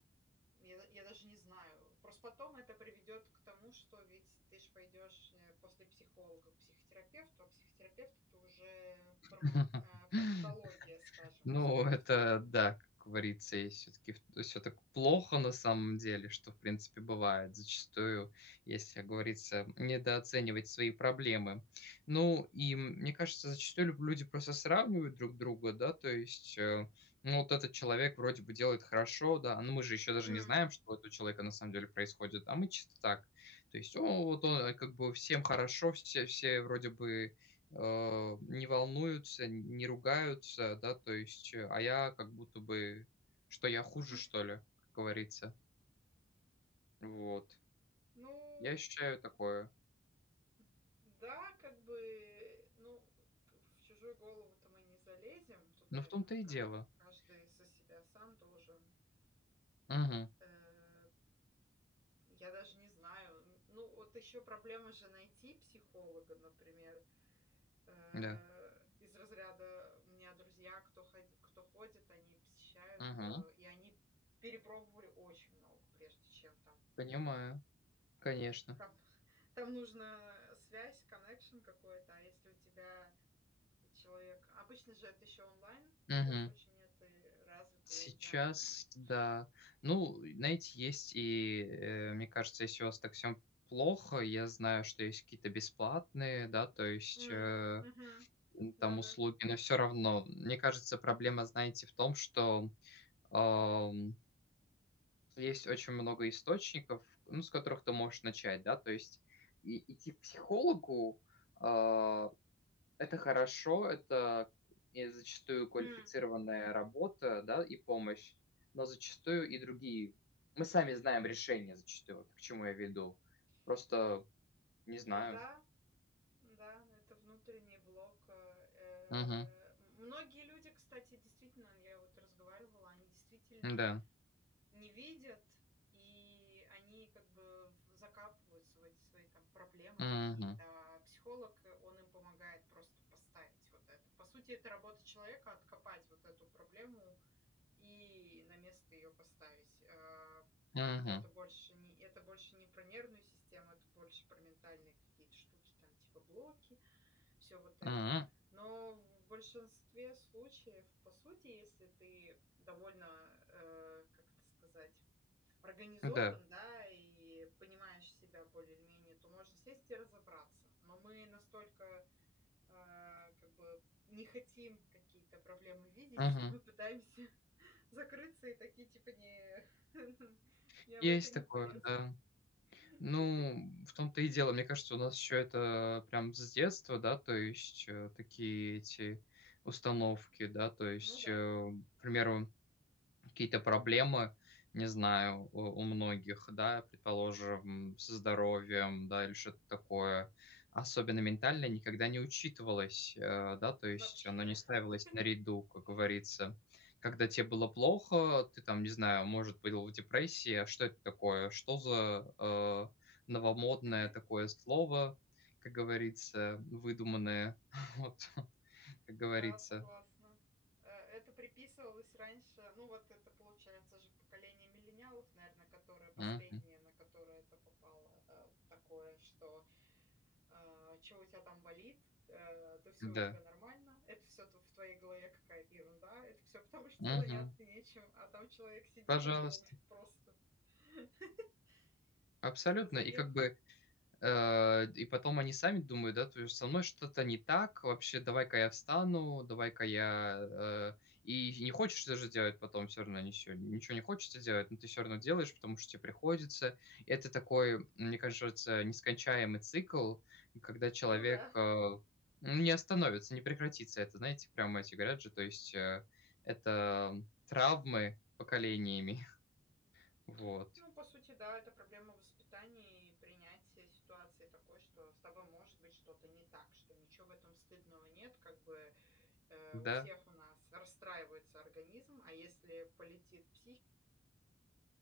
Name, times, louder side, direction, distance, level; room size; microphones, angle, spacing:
voice 1, 0.5-9.5 9.8-11.5 11.8-12.3 30.2-30.6 44.1-44.3 48.1-48.8 50.6-50.7 51.0-53.1 53.5-59.0 60.4-61.1 62.2-67.0 67.3-67.4 67.9-74.0 74.4-76.9 78.5-83.2 83.9-88.8 89.0-89.3 97.2-98.3 98.8-99.2 115.7-116.1 123.5-123.7 125.1-125.6 126.4-133.8 134.7-135.6 135.9-147.2 147.8-150.5 151.0-158.0 158.5-164.2 164.6-164.9 165.6-172.1 172.7-173.8 174.1-181.8 182.7-183.5 191.0-191.5 203.9-205.1 213.8-214.1 218.8-218.9 219.2-220.4 220.8-227.4 227.8-230.1 230.5-232.0 232.3-240.4 240.7-241.9 242.7-243.3 261.1-261.6 270.4-283.8, equal, 20° right, 2.4 m, -57 dB
voice 2, 10.1-10.5 11.4-12.7 13.0-26.9 27.2-37.3 37.7-43.1 43.6-44.5 45.0-45.5 47.0-47.4 48.6-49.7 55.9-56.9 59.9-60.3 68.1-68.4 73.0-73.4 77.0-77.6 78.2-78.8 86.1-86.5 87.9-93.4 93.7-97.8 98.6-103.0 103.3-104.2 105.4-107.0 107.3-109.1 109.6-110.0 110.2-111.1 111.6-112.3 113.0-114.5 114.9-115.9 116.1-118.3 118.7-120.1 120.6-123.1 123.7-124.2 124.9-125.4 129.1-129.5 133.6-134.0 140.0-140.6 150.7-151.2 157.8-158.3 166.0-166.3 176.2-176.5 180.7-182.1 182.7-192.5 193.4-199.5 199.9-210.9 211.2-212.9 213.3-215.1 215.6-218.4 218.7-219.8 226.2-226.6 233.0-233.3 237.0-237.5 239.1-239.6 242.4-243.5 244.2-250.9 251.2-262.0 262.4-266.0 266.4-267.2 267.5-268.1 268.5-269.3 270.3-270.6 279.7-280.1, left 3 dB, 60° left, 0.8 m, -38 dB
3.7 x 3.4 x 3.0 m
head